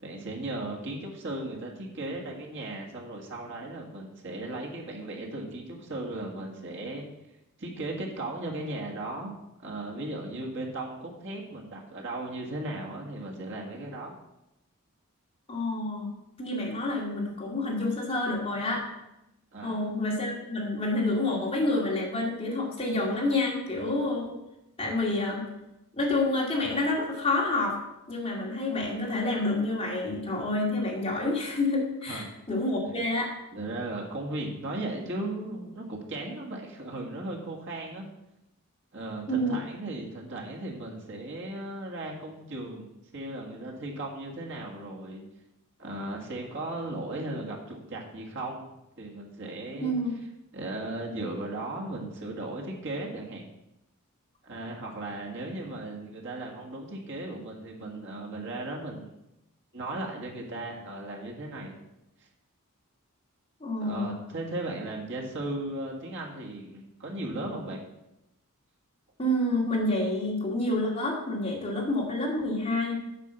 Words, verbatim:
Bạn sẽ nhờ kiến trúc sư người ta thiết kế ra cái nhà, xong rồi sau đấy là mình sẽ lấy cái bản vẽ từ kiến trúc sư, là mình sẽ thiết kế kết cấu cho cái nhà đó. Ờ, ví dụ như bê tông cốt thép mình đặt ở đâu như thế nào á, thì mình sẽ làm mấy cái đó. Ồ, nghe bạn nói là mình cũng hình dung sơ sơ được rồi á. À, Ồ, mà sao mình mình thì ngưỡng mộ một mấy người mà làm bên kỹ thuật xây dựng lắm nha, kiểu tại vì à, nói chung à, cái mảng đó rất khó học, nhưng mà mình thấy bạn có thể làm được như vậy, trời ơi, thấy bạn giỏi, à. ngưỡng mộ ghê á. Thật ra là công việc nói vậy chứ nó cũng chán lắm bạn. Ừ, nó hơi khô khan á. Ờ, Ừ. thỉnh thoảng thì thỉnh thoảng thì mình sẽ ra công trường xem là người ta thi công như thế nào rồi, à, xem có lỗi hay là gặp trục trặc gì không, thì mình sẽ Ừ. ờ, dựa vào đó mình sửa đổi thiết kế chẳng hạn. À, hoặc là nếu như mà người ta làm không đúng thiết kế của mình thì mình ờ, mình ra đó mình nói lại cho người ta ờ, làm như thế này. Ồ. Ờ, thế thế bạn làm gia sư ờ, tiếng Anh thì có nhiều lớp không bạn? Ừ, mình dạy cũng nhiều lớp, mình dạy từ lớp một đến lớp mười hai.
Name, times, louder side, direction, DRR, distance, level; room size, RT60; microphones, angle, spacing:
voice 1, 0.0-7.1 7.6-9.3 9.6-14.1 19.5-19.9 32.1-32.3 33.5-38.1 38.9-45.3 45.8-48.7 49.0-49.9 50.5-53.4 54.4-59.1 59.7-61.8 63.8-67.8, right 2 dB, 55° right, -1 dB, 1.7 m, -36 dB
voice 2, 15.5-16.1 16.4-18.9 19.6-24.4 24.8-25.4 25.9-27.8 28.1-33.3 39.3-39.6 49.8-50.1 63.6-64.1 69.2-73.0, left 2 dB, 25° left, -2 dB, 2.2 m, -28 dB
8.4 x 5.4 x 6.9 m, 0.89 s
head